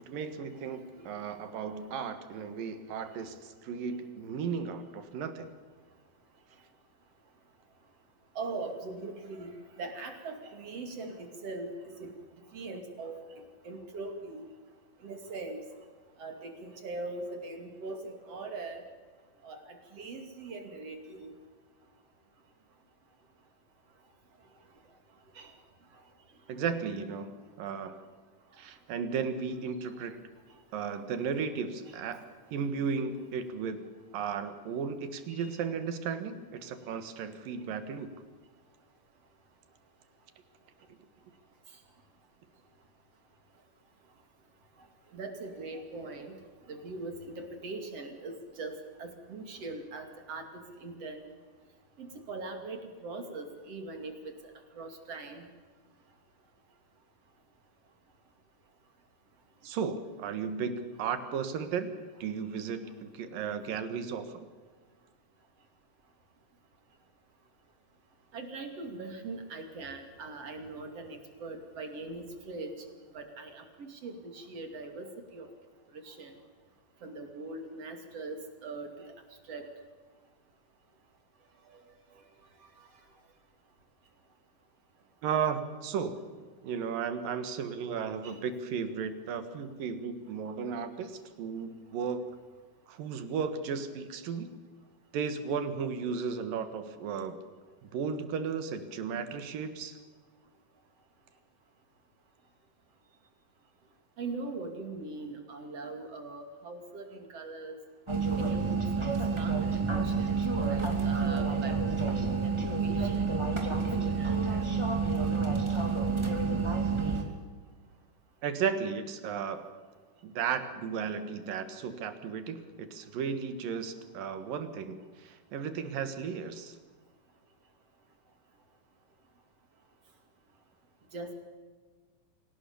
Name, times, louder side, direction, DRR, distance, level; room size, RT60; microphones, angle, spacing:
voice 1, 0.1-5.5 26.5-28.0 28.6-30.3 30.7-32.2 32.5-33.9 34.1-38.1 59.6-61.9 62.2-64.5 85.2-92.2 92.9-94.5 95.1-97.4 97.8-100.0 118.4-119.7 120.2-126.8, right 6 dB, 75° right, 9 dB, 3.3 m, -35 dB
voice 2, 8.3-9.5 9.8-12.1 12.5-13.2 13.6-14.4 15.0-15.6 16.2-18.8 19.4-19.6 19.9-21.3 25.4-25.5 31.9-32.0 35.4-35.6 45.1-46.4 46.7-51.2 52.0-54.1 54.8-55.5 68.3-72.8 73.1-75.5 75.9-76.3 77.0-78.9 79.5-79.6 88.2-88.4 104.2-107.7 108.4-109.0 109.4-113.3 113.7-114.6 131.1-131.3, right 3 dB, 45° right, 5 dB, 3.3 m, -41 dB
sound 1, 108.1-117.2, right 4 dB, 10° right, 2.1 m, -29 dB
25.5 x 17.5 x 7.1 m, 1.5 s
omnidirectional pair, 4.0 m